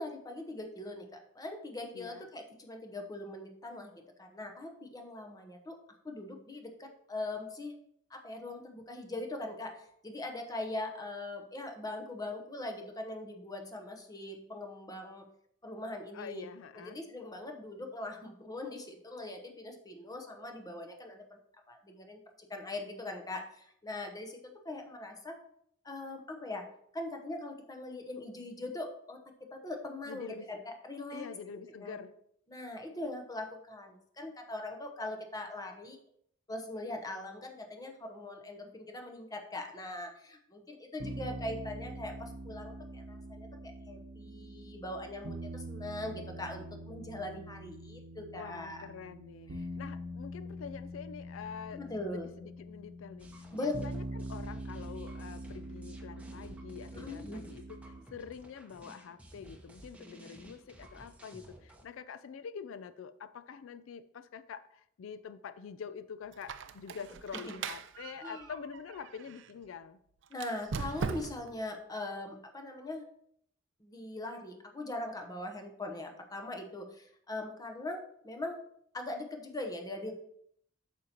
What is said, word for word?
Lari pagi tiga kilo nih, Kak. Padahal tiga kilo tuh Iya. kayak cuma tiga puluh menitan lah gitu kan. Nah, tapi yang lamanya tuh aku duduk di dekat, mmm, si apa ya, ruang terbuka hijau itu kan, Kak. Jadi ada kayak, eee, ya bangku-bangku lah gitu kan yang dibuat sama si pengembang perumahan Oh iya, ini. Nah, jadi heeh. sering banget duduk ngelamun di situ ngeliatin pinus-pinus sama di bawahnya kan ada per apa, dengerin percikan air gitu kan, Kak. Nah, dari situ tuh kayak merasa, mmm, apa ya, kan katanya kalau kita ngelihat yang ijo-ijo tuh otak kita tuh tenang Jadi gitu lebih kan, Kak, iya, rileks jadi lebih gitu kan. segar. Nah, itu yang aku lakukan. Kan kata orang tuh kalau kita lari terus melihat alam kan katanya hormon endorfin kita meningkat, Kak. Nah, mungkin itu juga kaitannya kayak pas pulang tuh kayak rasanya tuh kayak happy, bawaannya mood-nya tuh seneng gitu, Kak, untuk menjalani hari itu, Wah, Kak. keren nih. Nah, mungkin pertanyaan saya ini, eee, Apa s lebih tuh? sedikit mendetail nih. Boleh Biasanya kan orang kalau, eee, pergi lari pagi atau Mhm jalan pagi mhm. itu seringnya bawa H P gitu, mungkin untuk dengerin musik atau apa gitu. Nah, Kakak sendiri gimana tuh? Apakah nanti pas Kakak di tempat hijau itu Kakak juga scrolling H P atau bener-bener H P-nya ditinggal? Nah, kalau misalnya, mmm, apa namanya, di lari, aku jarang Kak bawa handphone ya, pertama itu, mmm, karena memang agak deket juga ya dari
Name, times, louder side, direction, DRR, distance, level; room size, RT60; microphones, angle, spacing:
voice 1, 0.0-3.9 4.2-5.8 6.0-7.7 8.1-15.3 15.6-16.5 16.7-21.2 21.7-25.4 25.8-26.7 26.9-31.3 31.5-32.0 32.5-36.0 36.5-48.9 49.5-49.7 51.7-52.3 53.5-53.7 56.9-57.5 67.5-67.6 68.2-68.4 70.3-73.0 73.8-78.6 78.9-80.1, left 2 dB, 20° left, 4 dB, 0.9 m, -41 dB
voice 2, 1.9-2.2 16.1-17.0 30.1-30.5 31.1-32.1 48.3-51.8 52.1-57.8 58.1-70.0, left 6 dB, 90° left, 13 dB, 0.4 m, -46 dB
sound 1, 41.0-58.0, right 1 dB, 80° right, 0.8 m, -44 dB
sound 2, 53.2-61.8, right 1 dB, 5° right, 1.0 m, -55 dB
Squeak, 66.3-69.5 70.3-71.6, right 5 dB, 65° right, 0.5 m, -40 dB
8.5 x 6.6 x 2.9 m, 0.69 s
head